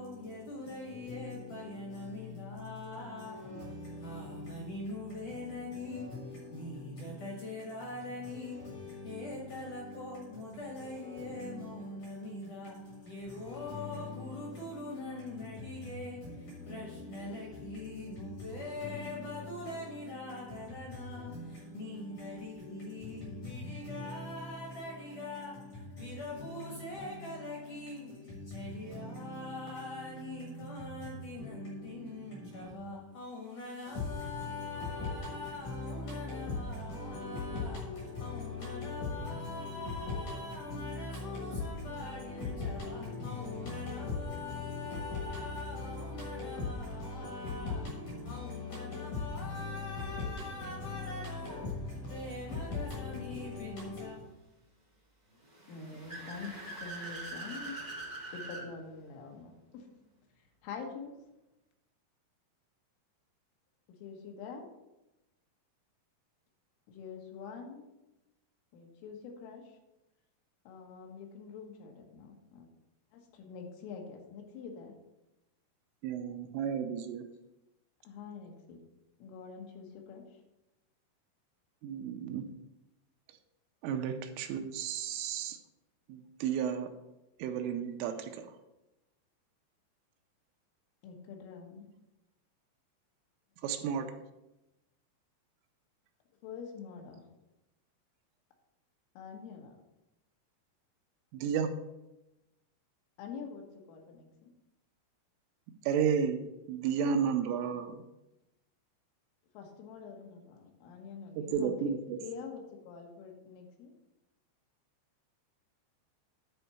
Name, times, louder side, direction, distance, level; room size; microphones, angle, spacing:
voice 1, 0.0-54.2, left 3 dB, 60° left, 2.2 m, -40 dB
Car / Accelerating revving vroom, 55.4-58.7, right 2 dB, 25° right, 0.9 m, -43 dB
voice 2, 55.7-57.8 58.3-59.9 60.6-61.1 63.9-64.6 66.9-67.9 68.7-69.8 70.7-72.7 73.1-74.9 78.1-78.8 79.2-80.4 91.0-91.9 96.4-97.3 99.2-99.8 103.2-104.5 109.6-110.4 110.8-111.7 112.2-112.6 112.9-113.9, left 5 dB, 80° left, 3.8 m, -45 dB
voice 3, 76.0-77.2 81.8-82.5 83.8-85.6 86.1-86.9 87.4-88.5 93.6-94.1 101.3-101.7 105.9-106.4 106.7-108.0 111.5-112.2, right 7 dB, 80° right, 3.1 m, -32 dB
10.0 x 4.3 x 6.9 m
omnidirectional pair, 5.8 m